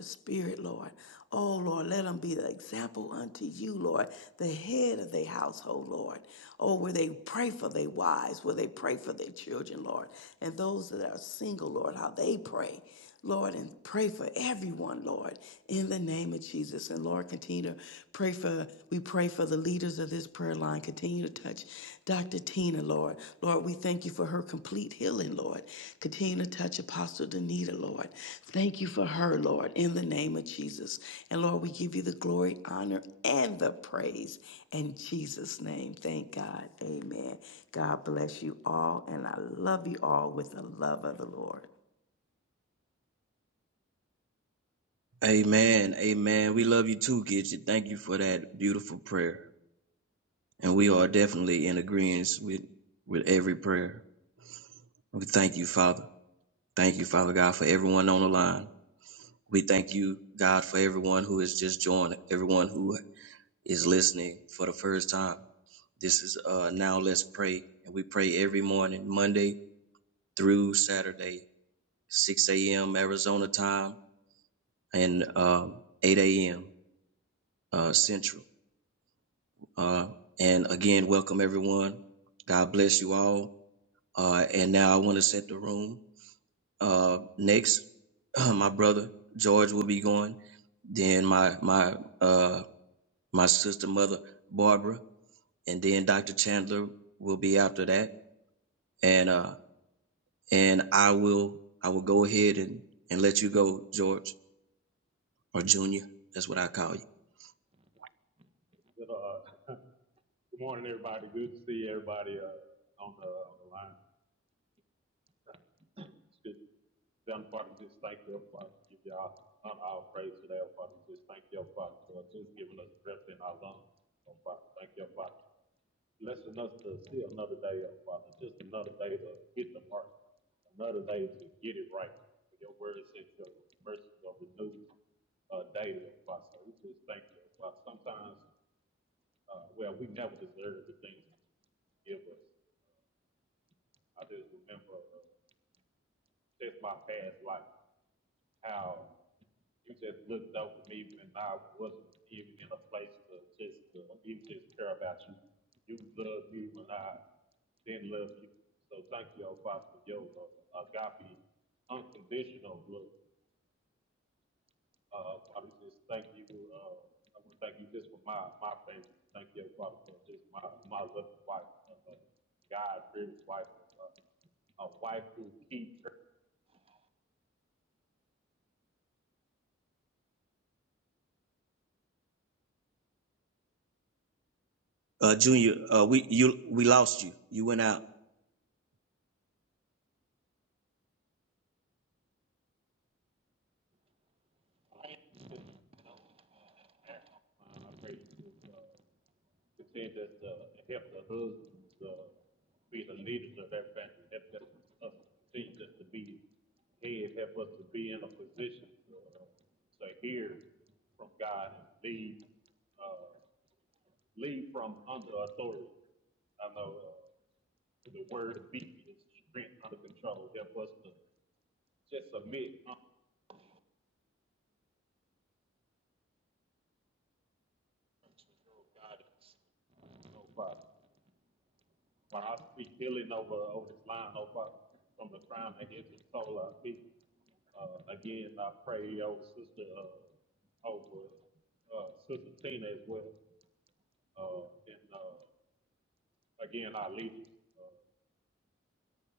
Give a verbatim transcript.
Spirit, Lord. Oh, Lord, let them be the example unto you, Lord, the head of their household, Lord. Oh, where they pray for their wives, where they pray for their children, Lord, and those that are single, Lord, how they pray, Lord, and pray for everyone, Lord, in the name of Jesus. And Lord, continue to pray for, we pray for the leaders of this prayer line. Continue to touch Doctor Tina, Lord. Lord, we thank you for her complete healing, Lord. Continue to touch Apostle Danita, Lord. Thank you for her, Lord, in the name of Jesus. And Lord, we give you the glory, honor, and the praise in Jesus' name. Thank God. Amen. God bless you all, and I love you all with the love of the Lord. Amen. Amen. We love you too, Gidget. Thank you for that beautiful prayer. And we are definitely in agreement with, with every prayer. We thank you, Father. Thank you, Father God, for everyone on the line. We thank you, God, for everyone who has just joined, everyone who is listening for the first time. This is uh, Now Let's Pray. And we pray every morning, Monday through Saturday, six a.m. Arizona time and uh, eight a.m. Uh, Central. Uh, and again, welcome everyone. God bless you all. Uh, and now I want to set the room. Uh, next, uh, my brother George will be going. Then my my uh, my sister mother Barbara, and then Doctor Chandler will be after that. And uh, and I will I will go ahead and, and let you go, George, or Junior. That's what I call you. Good, uh, good morning, everybody. Good to see everybody uh, on the on the line. It's good. Heavenly Father, just thank you, Father. Give y'all our praise today, Father. Just thank you, Father, for just giving us breath in our lungs, oh Father. Thank you, Father. Blessing us to see another day, oh Father. Just another day to hit the mark. Another day to get it right. Your word says your mercies are renewed uh, daily, oh Father. So we just thank you, oh Father. Sometimes, uh, well, we never deserve the things you give us. I just remember uh, just my past life, how you just looked over me when I wasn't even in a place to just to even just care about you. You loved me when I didn't love you. So thank you, oh Father, for your uh, agape, unconditional love. Uh, Father, just thank you. Uh, I want to thank you just for my my family. Thank you, oh Father, for just my my loving wife, uh, God-fearing wife, uh, a wife who keeps her. Uh, Junior, uh, we you we lost you. You went out. I pray you uh, continue to uh, help the husbands uh, be the leaders of their family. Help us continue just to be head. Help us to be in a position to, uh, to hear from God and lead. Uh, lead from under authority. I know uh, the word be is strength under control. Help us to just submit. Guidance. Oh, Father. When I speak healing over, over this line, oh, Father, from the crown of head to the sole of our feet. Uh, again, I pray over Sister, uh, over uh, Sister Tina as well. Uh, and uh, again, our leaders, uh,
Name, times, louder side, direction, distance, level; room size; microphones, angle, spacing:
voice 1, 0.0-41.6, left 3 dB, 75° left, 1.0 m, -33 dB
voice 2, 45.2-49.4 50.6-52.6 53.1-54.0 55.1-56.1 56.8-58.7 59.5-63.0 63.7-65.4 66.0-69.5 70.4-71.4 72.1-74.0 74.9-75.8 76.0-76.7 77.7-78.4 79.8-82.0 82.5-83.5 84.1-86.0 86.8-87.8 88.3-89.1 89.3-90.3 90.8-92.6 93.3-94.2 94.5-95.0 95.7-96.9 97.2-98.1 99.0-99.5 100.5-101.5 101.8-102.8 103.1-104.2 105.5-106.0 106.3-107.0 185.2-188.0, right 5 dB, 80° right, 0.7 m, -26 dB
voice 3, 109.0-109.8 110.5-114.0 115.5-115.6 116.0-116.2 116.4-116.6 117.3-118.7 119.0-119.3 119.6-123.8 124.3-125.3 126.2-130.1 130.7-132.1 132.6-134.9 135.5-138.4 139.5-141.2 142.1-142.4 144.2-145.3 146.6-147.6 148.6-149.1 149.9-152.0 152.3-155.4 155.9-157.2 157.9-158.5 158.9-161.4 161.9-163.1 165.1-167.1 167.5-169.0 169.3-172.2 172.7-174.1 174.8-175.9 176.9-177.0 194.9-199.0 199.9-202.3 202.9-205.2 205.5-206.4 207.0-209.5 210.0-210.6 211.2-212.4 213.0-213.4 214.4-215.9 216.6-217.4 218.1-219.2 219.5-221.1 222.1-223.0 223.5-223.8 228.7-229.5 230.0-230.8 232.3-234.7 235.2-237.0 237.7-240.3 240.8-241.4 241.9-243.3 244.4-245.5 246.6-247.4 247.8-248.0, right 2 dB, 30° right, 1.6 m, -44 dB
24.0 x 13.5 x 9.3 m
head